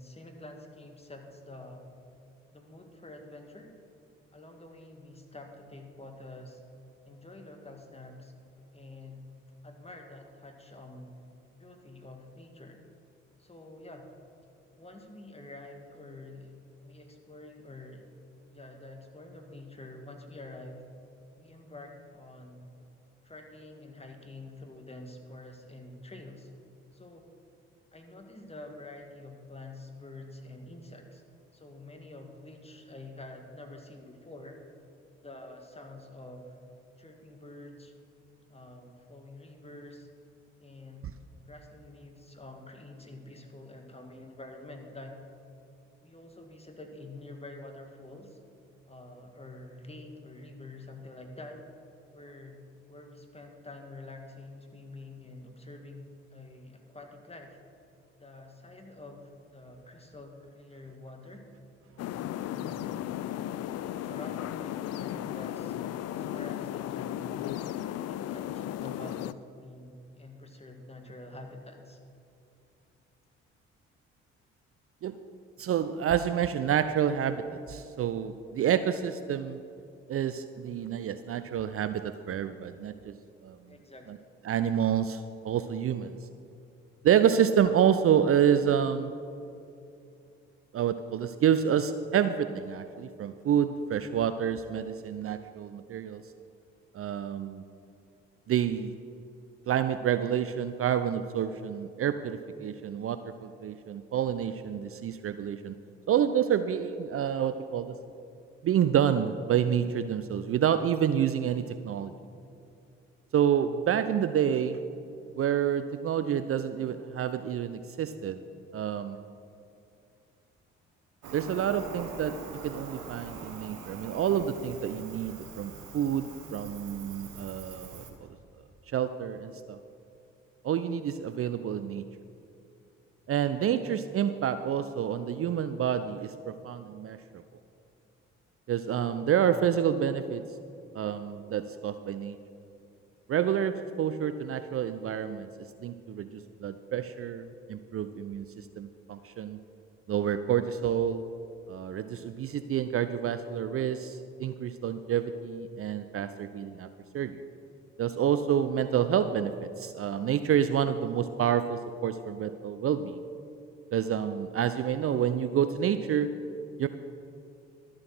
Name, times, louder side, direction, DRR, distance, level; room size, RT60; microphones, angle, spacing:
voice 1, 0.0-1.9 2.5-3.7 4.3-6.6 7.1-8.3 8.7-9.2 9.6-11.1 11.6-12.8 13.4-14.1 14.7-16.5 16.8-18.0 18.5-20.8 21.4-22.7 23.2-26.5 26.9-27.3 27.9-31.2 31.5-34.6 35.2-36.6 37.0-37.9 38.5-40.1 40.6-41.1 41.5-45.2 46.0-48.4 48.9-51.6 52.1-52.6 52.9-57.6 58.2-61.4 62.3-62.8 63.8-65.8 66.1-67.3 68.0-72.0 83.7-84.2, left 2 dB, 20° left, 3 dB, 1.9 m, -47 dB
sound 1, 62.0-69.3, left 12 dB, 50° left, 0.5 m, -35 dB
voice 2, 75.6-79.6 80.1-83.1 83.4-83.6 84.1-84.2 84.4-86.2 87.0-89.1 90.7-96.2 96.9-97.6 98.5-98.9 99.7-105.7 106.1-108.0 108.6-112.1 113.3-114.8 115.4-118.4 118.7-119.2 121.3-122.3 122.6-128.3 128.9-129.8 130.6-132.0 133.3-137.4 138.7-140.4 140.9-142.4 143.3-145.5 145.8-149.6 150.1-151.2 151.7-156.9 157.1-157.4 158.0-163.2 163.9-166.3 166.8-166.9, right 9 dB, 45° right, 11 dB, 0.5 m, -28 dB
Cricket, 121.2-128.1, right 4 dB, 70° right, 1.5 m, -44 dB
12.5 x 7.6 x 6.1 m, 2.6 s
hypercardioid pair, 50°, 32 cm